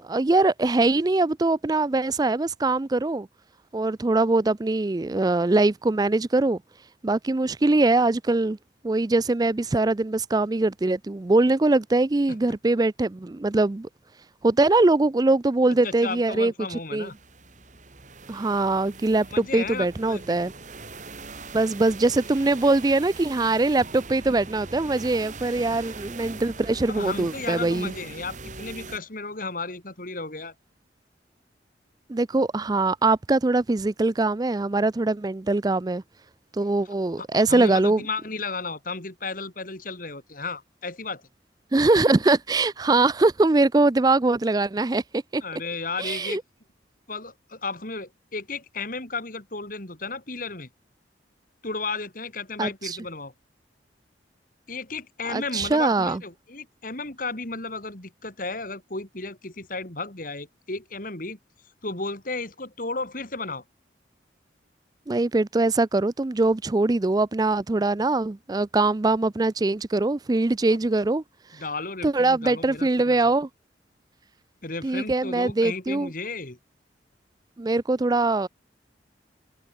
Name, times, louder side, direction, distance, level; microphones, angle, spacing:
voice 1, 0.0-3.3 3.7-6.6 7.0-8.6 8.8-13.9 14.4-17.1 18.3-20.5 21.5-27.9 32.1-36.0 36.5-38.0 41.7-45.4 46.0-46.4 52.6-53.0 55.3-56.2 65.1-71.2 71.5-71.6 72.0-73.5 74.8-76.1 77.6-78.5, right 2 dB, 20° right, 0.4 m, -22 dB
voice 2, 15.8-17.2 19.3-20.4 25.6-25.8 26.9-30.5 37.2-41.2 45.4-46.4 47.1-50.7 51.6-53.3 54.7-61.4 61.8-63.6 70.7-70.8 71.5-73.3 74.6-76.6, left 3 dB, 50° left, 3.6 m, -34 dB
sound 1, 17.0-29.0, right 3 dB, 40° right, 3.2 m, -41 dB
head